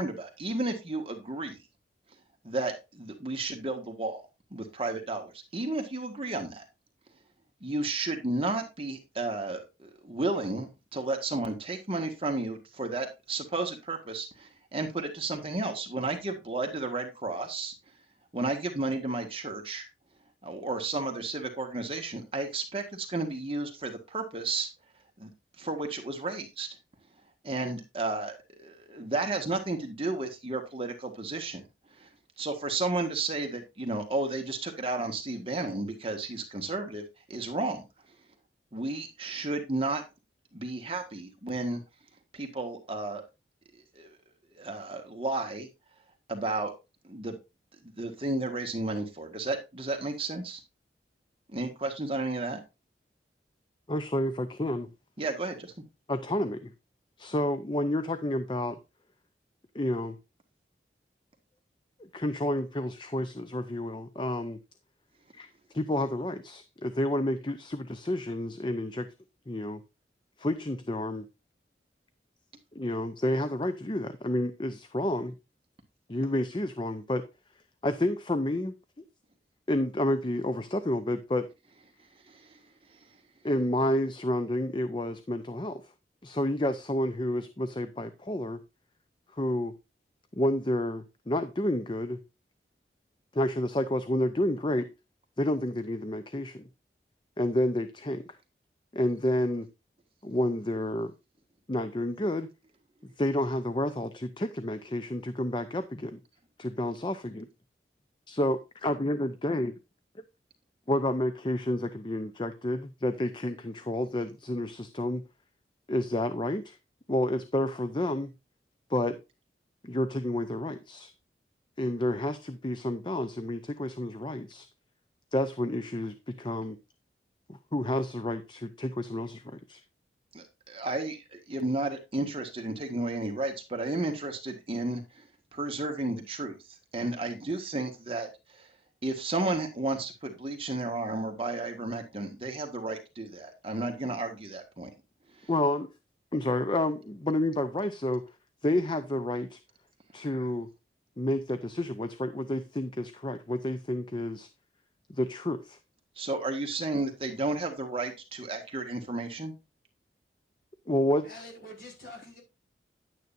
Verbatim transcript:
about. Even if you agree that we should build the wall with private dollars, even if you agree on that, you should not be uh, willing to let someone take money from you for that supposed purpose and put it to something else. When I give blood to the Red Cross, when I give money to my church or some other civic organization, I expect it's going to be used for the purpose for which it was raised. And uh, that has nothing to do with your political position. So for someone to say that, you know, oh, they just took it out on Steve Bannon because he's conservative is wrong. We should not be happy when people uh, uh, lie about the the thing they're raising money for. Does that does that make sense? Any questions on any of that? Actually, if I can. Yeah, go ahead, Justin. Autonomy. So when you're talking about, you know, controlling people's choices, or if you will, um, people have the rights. If they want to make stupid decisions and inject, you know, bleach into their arm, you know, they have the right to do that. I mean, it's wrong. You may see it's wrong, but I think for me, and I might be overstepping a little bit, but in my surrounding, it was mental health. So you got someone who is, let's say, bipolar, who, when they're not doing good, actually the cycle is when they're doing great, they don't think they need the medication. And then they tank. And then when they're not doing good, they don't have the wherewithal to take the medication to come back up again, to bounce off again. So at the end of the day, what about medications that can be injected that they can't control, that's in their system? Is that right? Well, it's better for them, but you're taking away their rights. And there has to be some balance. And when you take away someone's rights, that's when issues become who has the right to take away someone else's rights. I am not interested in taking away any rights, but I am interested in preserving the truth. And I do think that if someone wants to put bleach in their arm or buy ivermectin, they have the right to do that. I'm not going to argue that point. Well, I'm sorry. Um, what I mean by rights, though, they have the right to make that decision. What's right, what they think is correct, what they think is the truth. So are you saying that they don't have the right to accurate information? Well, what's... We're just talking...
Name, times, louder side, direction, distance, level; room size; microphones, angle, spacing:
voice 1, 0.0-1.6 2.4-4.2 4.5-6.6 7.6-17.7 18.3-19.9 20.4-24.7 25.2-25.3 25.6-26.7 27.4-31.6 32.0-32.1 32.4-37.0 37.3-37.8 38.7-40.0 40.5-41.8 42.3-43.2 43.9-44.1 44.6-45.7 46.3-46.7 47.0-47.3 48.0-50.6 51.5-52.6 55.2-55.7 82.3-82.6 130.3-135.2 135.5-138.3 138.5-138.7 139.0-144.9 145.4-145.5 156.2-159.5, right 2 dB, 30° right, 1.7 m, -33 dB
voice 2, 53.9-54.9 56.1-56.7 57.2-58.8 59.7-60.2 62.0-64.6 65.4-65.5 65.7-69.1 69.5-69.8 70.4-71.3 72.7-75.3 76.1-77.3 77.8-78.7 79.7-81.5 83.4-85.8 86.2-88.6 89.3-89.7 90.4-92.2 93.3-94.9 95.4-96.7 97.4-98.2 98.9-99.7 100.2-101.1 101.7-102.5 103.2-106.2 106.6-107.5 108.3-109.7 110.9-115.2 115.9-116.8 117.1-118.3 118.9-119.2 119.8-121.1 121.8-124.7 125.3-126.8 127.5-129.8 145.5-145.9 146.3-148.2 148.6-149.6 150.1-150.7 151.2-154.5 155.1-155.8 160.9-161.5, left 1 dB, 25° left, 0.6 m, -30 dB
voice 3, 161.2-162.4, left 1 dB, 55° left, 6.1 m, -46 dB
10.5 x 9.3 x 2.6 m
head